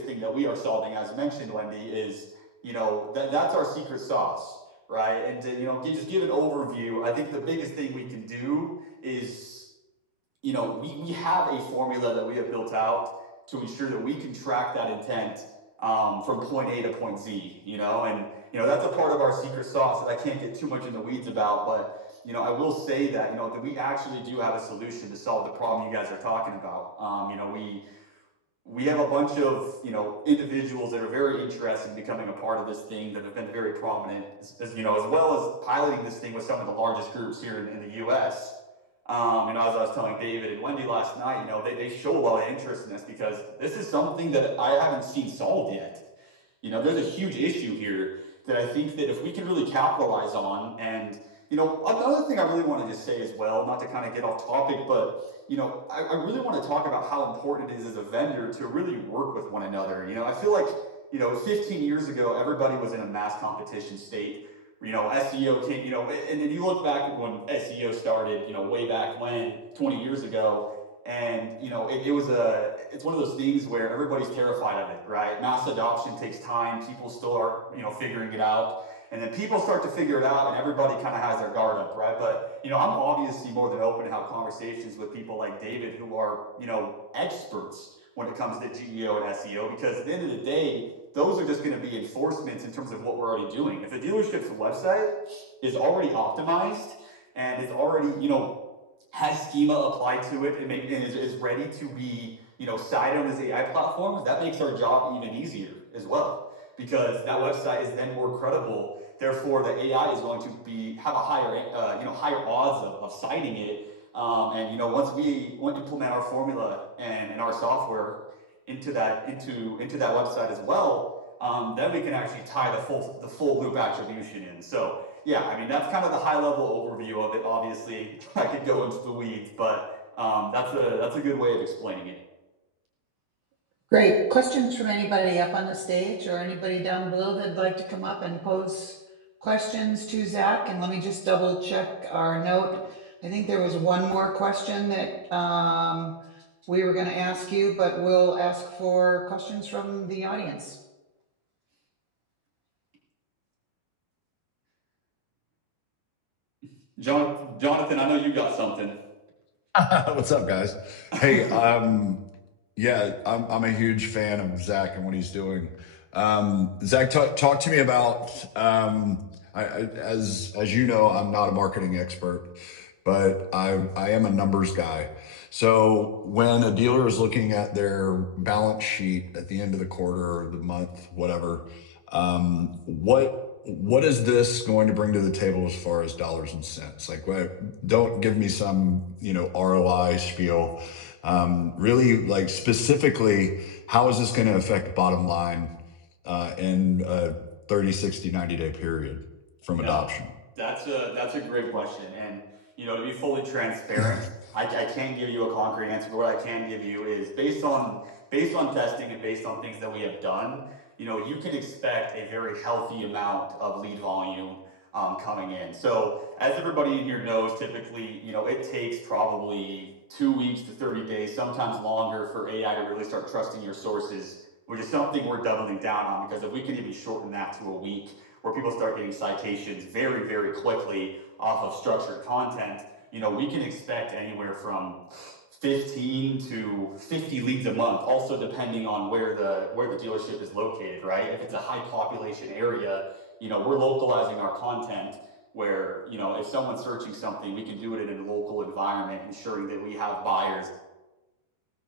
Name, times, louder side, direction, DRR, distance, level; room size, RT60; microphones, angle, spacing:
voice 1, 0.0-2.2 2.6-4.6 4.9-8.7 9.0-9.6 10.4-13.0 13.5-15.4 15.8-18.3 18.5-21.9 22.2-28.0 28.7-38.5 39.1-45.9 46.6-51.2 51.5-60.7 61.1-64.4 64.8-70.7 71.0-82.4 82.6-87.9 88.2-90.8 91.1-98.5 99.1-102.3 102.6-106.4 106.8-108.9 109.2-113.8 114.1-118.1 118.7-121.0 121.4-124.9 125.2-129.8 130.2-132.2 157.0-158.9 161.1-161.4 199.7-200.0 200.6-202.4 202.8-204.3 204.5-214.6 214.9-224.4 224.7-231.1 231.4-232.8 233.1-235.3 235.6-243.0 243.4-245.1 245.5-250.7, right 2 dB, 50° right, -4 dB, 2.7 m, -28 dB
voice 2, 133.9-139.0 139.4-142.7 143.2-146.1 146.7-150.8, right 5 dB, 75° right, -1 dB, 1.9 m, -25 dB
voice 3, 159.7-162.2 162.8-169.2 169.5-181.8 182.1-183.3 183.7-195.7 196.3-197.4 197.7-199.2 199.6-200.3 204.0-204.2, left 9 dB, 85° left, 8 dB, 3.0 m, -24 dB
22.0 x 17.5 x 2.5 m, 1.1 s
omnidirectional pair, 5.3 m